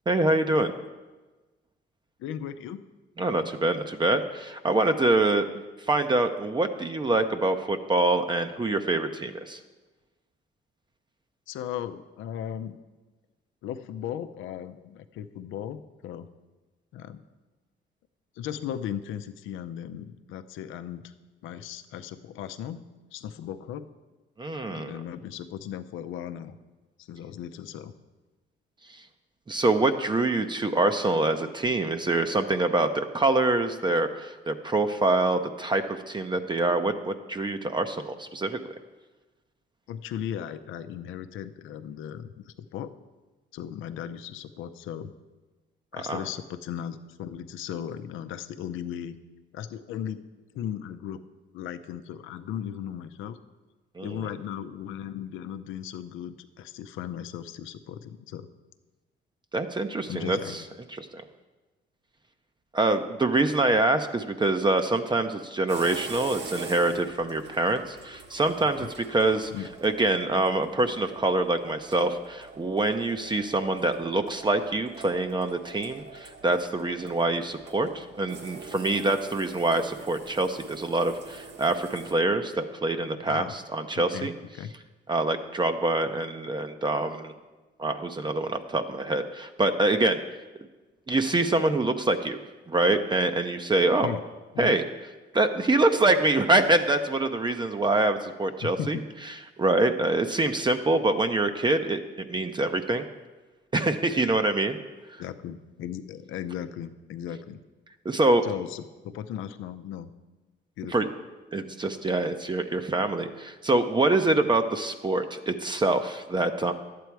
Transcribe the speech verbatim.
Hey, how you doing? Doing great, you? Oh, not too bad, not too bad. I wanted to find out what do you like about football and who your favorite team is? So, um, love football. Uh, I play football, so uh, I just love the intensity, and then that's it. And my s- I support Arsenal, Arsenal Football Club, and Hmm. um, I've been supporting them for a while now, since I was little. So, So what drew you to Arsenal as a team? Is there something about their colors, their their profile, the type of team that they are? What what drew you to Arsenal specifically? actually, I, I inherited um, the, the support. So my dad used to support, so I started Ah, supporting us from little. So you know, that's the only way. That's the only team I grew up liking. So I don't even know myself. Even right mm. now, when they're not doing so good, I still find myself still supporting. So That's I'm interesting. just that That's way. interesting. Uh, the reason I ask is because uh, sometimes it's generational, it's inherited from your parents. Sometimes it's because, Yeah. again, um, a person of color like myself, when you see someone that looks like you playing on the team, that's the reason why you support. And, and for me, that's the reason why I support Chelsea. There's a lot of African players that played in the Ah, past on okay, Chelsea, okay. uh, like Drogba and and um, uh, who's another one off the top of my head. But uh, again, you see someone who looks like you, right? And, and you say, "Oh, Yeah, yeah. hey, that he looks like me," right? And that's one of the reasons why I would support Chelsea, right? Uh, it seems simple, but when you're a kid, it, it means everything. You know what I mean? Exactly, Ex- exactly, exactly. So So supporting us now, no, for beautiful. it's just yeah, it's your your family. So what is it about the sport itself that um,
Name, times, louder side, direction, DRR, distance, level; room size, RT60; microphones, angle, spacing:
voice 1, 0.1-0.7 3.2-5.5 5.9-9.6 24.4-24.9 28.9-29.0 29.5-38.6 46.1-46.2 54.0-54.2 59.5-60.6 60.9-61.2 62.7-69.5 69.8-84.3 85.1-87.3 87.8-90.2 91.1-92.4 92.7-94.1 94.6-94.8 95.3-99.0 99.6-103.0 103.7-104.8 108.0-108.4 110.9-111.1 111.5-116.7, right 2 dB, 25° right, 7 dB, 0.6 m, -25 dB
voice 2, 2.2-2.8 11.5-12.8 13.6-16.3 16.9-17.2 18.4-21.1 21.4-22.8 23.1-23.9 24.7-26.6 27.1-27.9 39.9-42.9 43.5-45.1 45.9-49.2 49.5-50.2 50.5-51.2 51.5-53.4 54.0-58.5 60.1-60.7 68.8-68.9 69.5-69.7 83.2-83.5 84.0-84.3 84.5-84.7 94.0-94.2 94.5-94.8 98.6-99.1 105.2-107.6 108.4-110.1 110.8-111.0, left 9 dB, 90° left, 9 dB, 0.6 m, -36 dB
sound 1, 65.7-82.1, right 4 dB, 60° right, 1.5 m, -45 dB
11.5 x 8.5 x 4.6 m, 1.2 s
cardioid pair, 90°, 20 cm